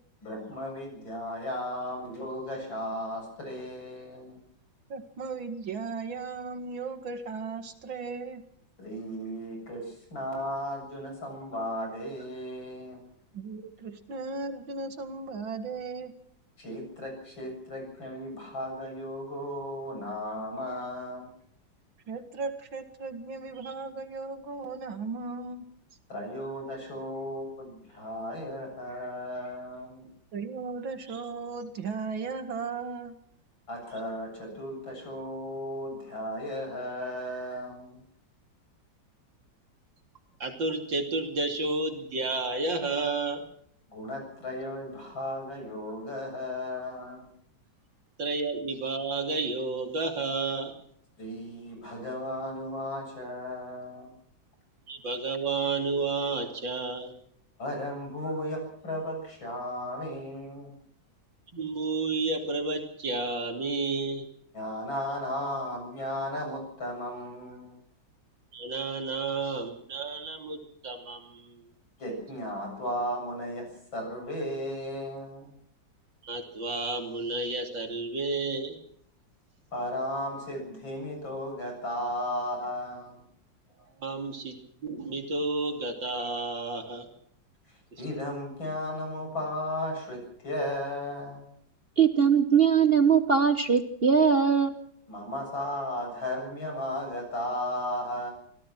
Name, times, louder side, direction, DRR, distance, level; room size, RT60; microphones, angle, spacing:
voice 1, 0.2-4.4 8.8-13.1 16.6-21.3 26.1-30.1 33.7-38.0 43.9-47.3 51.2-54.1 57.6-60.7 64.5-67.8 72.0-75.5 79.7-83.2 88.0-91.5 95.1-98.3, left 1 dB, 80° left, 3 dB, 8.3 m, -35 dB
voice 2, 4.9-8.4 13.3-16.1 22.1-25.6 30.3-33.1, right 4 dB, 90° right, 8 dB, 2.8 m, -36 dB
voice 3, 40.4-43.4 48.2-50.7 54.9-57.1 61.5-64.3 68.5-70.6 70.8-71.7 76.2-78.8 84.0-87.1 87.9-88.0, right 3 dB, 70° right, 4 dB, 3.6 m, -31 dB
voice 4, 92.0-94.7, right 6 dB, 40° right, 9 dB, 1.0 m, -21 dB
25.0 x 17.5 x 6.1 m, 0.65 s
omnidirectional pair, 2.1 m